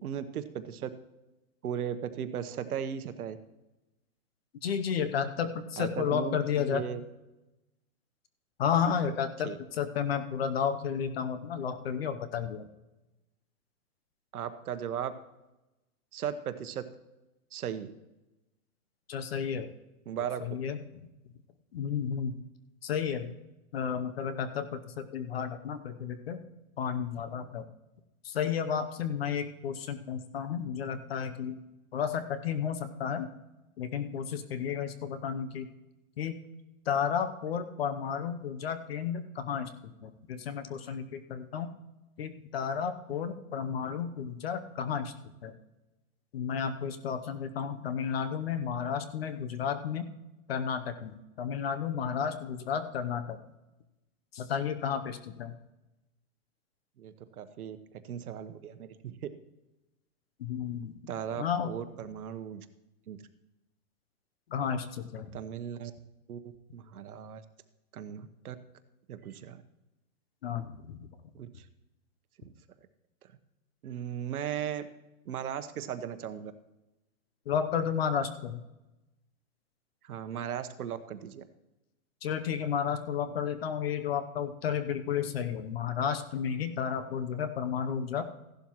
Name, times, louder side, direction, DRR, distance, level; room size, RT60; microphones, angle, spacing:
voice 1, 0.0-0.9 1.6-3.4 5.8-7.0 9.4-9.6 14.3-15.1 16.1-16.8 17.5-17.9 20.1-20.5 57.0-57.8 58.0-59.3 61.1-62.7 63.1-63.2 65.3-65.9 66.3-66.4 66.7-67.4 67.9-68.6 69.1-69.6 71.3-71.6 72.4-72.5 73.8-74.8 75.3-76.5 80.0-81.4, right 9 dB, 85° right, 10 dB, 1.1 m, -37 dB
voice 2, 4.6-6.8 8.6-12.7 19.1-19.7 20.4-20.8 21.7-22.3 22.8-23.3 23.7-26.4 26.8-27.7 28.2-31.6 31.9-33.3 33.8-35.7 36.2-36.4 36.9-39.7 40.0-41.7 42.2-45.2 45.4-45.5 46.3-50.1 50.5-53.4 54.3-55.5 60.4-61.0 61.3-61.7 64.5-65.3 70.4-71.2 77.5-78.6 82.2-88.3, left 7 dB, 45° left, 11 dB, 0.8 m, -32 dB
15.5 x 11.5 x 3.0 m, 1.0 s
hypercardioid pair, 175°, 43 cm